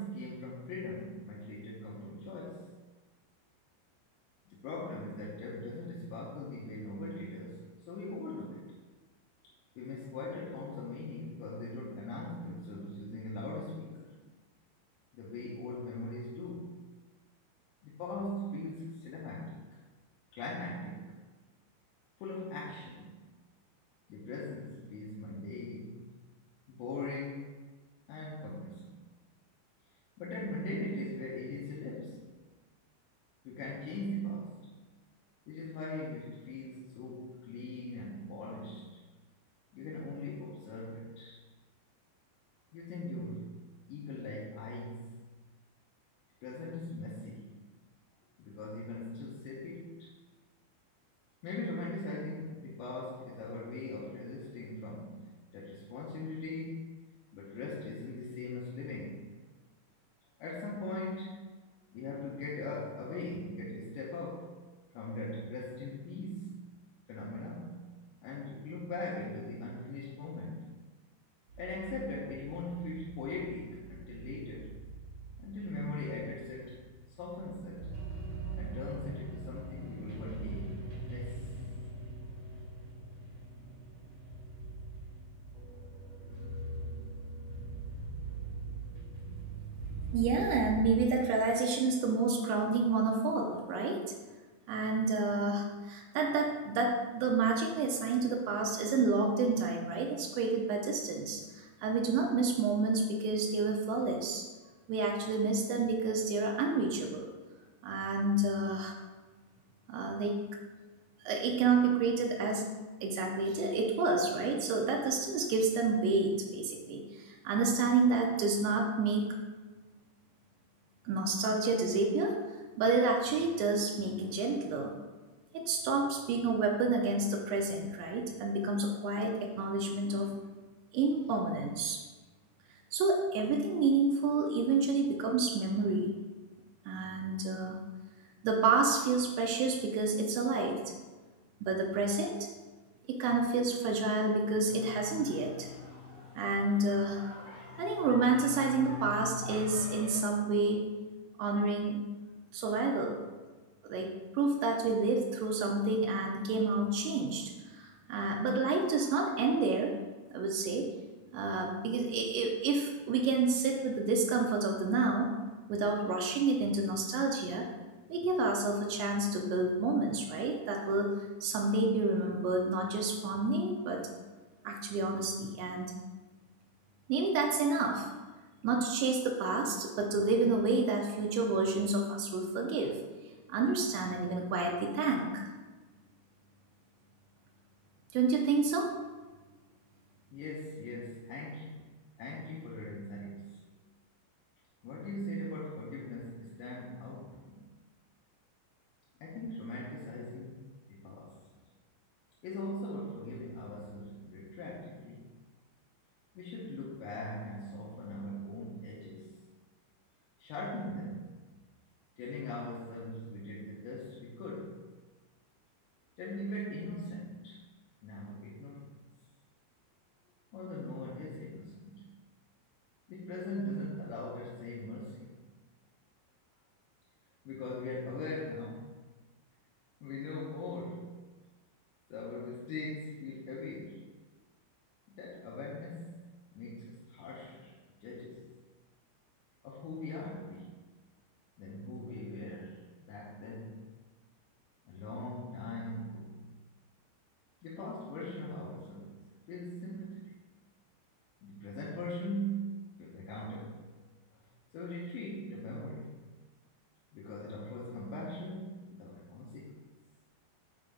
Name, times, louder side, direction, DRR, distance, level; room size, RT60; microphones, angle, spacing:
voice 1, 0.0-2.7 4.5-8.6 9.8-14.1 15.1-16.7 17.8-19.6 20.3-21.1 22.2-23.2 24.1-26.0 26.7-27.5 28.1-29.0 30.2-32.2 33.4-34.7 35.5-38.9 39.7-41.4 42.7-43.6 43.9-45.2 46.4-47.5 48.4-50.1 51.4-57.0 57.3-59.3 60.4-61.4 61.9-64.6 64.9-66.6 67.1-67.9 68.2-70.7 71.6-74.8 75.4-76.8 77.2-77.9 78.6-80.8 81.1-81.5 190.3-191.8 192.2-193.6 194.8-197.6 199.2-201.4 202.4-205.3 206.4-209.4 210.4-211.3 212.2-214.8 216.2-217.6 218.0-218.9 220.5-222.1 223.1-225.4 227.5-228.9 230.0-231.1 232.1-234.0 235.1-236.1 236.5-237.7 238.0-238.4 239.6-240.7 241.6-243.8 244.9-246.5 247.6-249.2 249.5-250.3 251.4-253.9 254.7-256.1 257.1-259.7, left 2 dB, 75° left, -5 dB, 2.9 m, -41 dB
sound 1, 71.5-90.9, right 3 dB, 35° right, 2.1 m, -42 dB
voice 2, 90.1-94.0 94.7-104.4 104.9-107.3 107.8-108.9 109.9-110.4 111.3-112.7 113.0-119.3 121.1-122.4 122.8-124.9 125.5-130.3 130.9-132.0 132.9-136.1 136.9-137.8 138.4-140.8 141.6-142.5 143.1-145.7 146.4-147.2 147.8-150.9 151.4-152.0 152.5-153.1 153.9-154.1 154.3-159.9 160.3-160.9 161.3-165.3 165.7-167.7 168.1-171.1 171.4-174.0 174.6-175.9 177.1-178.1 178.6-183.0 183.5-185.5 188.1-188.9, right 3 dB, 80° right, 0 dB, 2.7 m, -30 dB
sound 2, 144.6-150.2, left 3 dB, 50° left, 1.0 m, -44 dB
6.6 x 5.7 x 3.7 m, 1.3 s
omnidirectional pair, 5.6 m